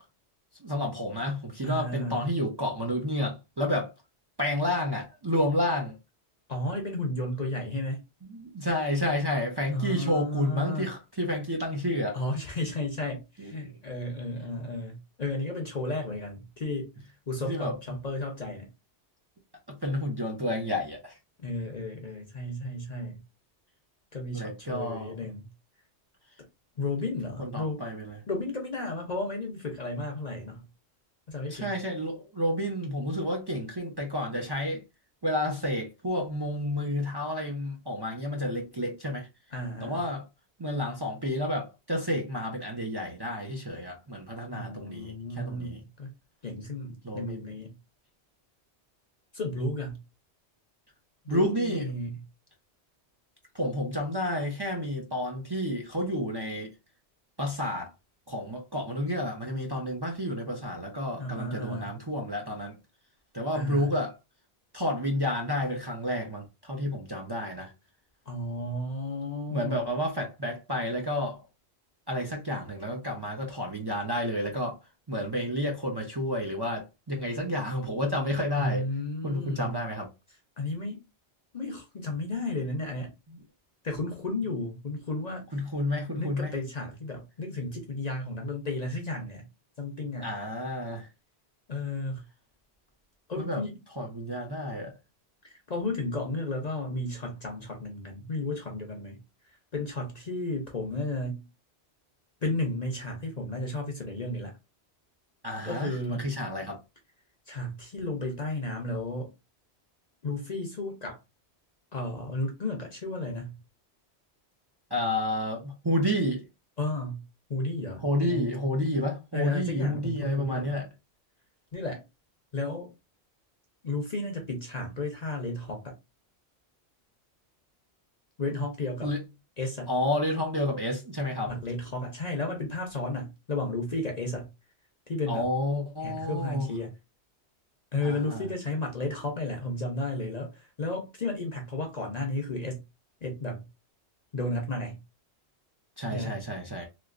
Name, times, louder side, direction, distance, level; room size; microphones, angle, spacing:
voice 1, 0.6-3.9 4.4-5.9 8.2-12.2 13.4-13.7 17.4-17.8 19.7-21.1 24.3-25.2 27.4-28.2 31.5-34.8 35.2-39.3 39.8-40.3 40.6-45.8 47.0-47.5 51.3-51.9 53.5-56.7 57.4-57.9 58.3-62.7 63.3-64.1 64.7-67.7 69.5-71.4 72.1-74.8 75.1-78.9 79.2-80.1 85.5-86.5 90.2-91.1 93.4-93.6 94.0-94.9 105.4-106.8 114.9-116.4 118.0-120.9 129.0-129.2 129.9-131.5 135.3-136.7 138.0-138.5 146.0-146.9, left 1 dB, 25° right, 0.6 m, -30 dB
voice 2, 1.6-2.3 6.5-8.0 9.7-10.9 12.1-16.9 17.3-18.7 21.4-23.2 24.1-25.5 26.8-27.8 28.3-30.7 31.3-31.7 39.5-40.0 44.5-46.1 46.4-47.8 49.3-50.0 51.2-52.2 61.2-61.9 63.5-63.9 68.3-69.9 78.6-79.8 80.6-81.0 81.5-83.1 83.8-85.6 86.1-89.5 89.8-90.3 91.7-92.2 93.3-93.8 95.4-99.2 99.7-101.5 102.4-104.5 105.6-106.3 107.5-109.3 110.2-111.2 111.9-113.6 116.8-117.2 117.5-118.5 119.3-120.7 121.7-122.0 122.5-122.9 123.8-125.9 128.4-129.1 129.6-129.9 131.5-134.5 135.1-135.5 136.0-136.9 137.9-142.8 143.2-143.7 144.3-145.0 146.1-146.4, left 2 dB, 45° left, 0.7 m, -33 dB
3.1 x 3.1 x 2.5 m
omnidirectional pair, 1.1 m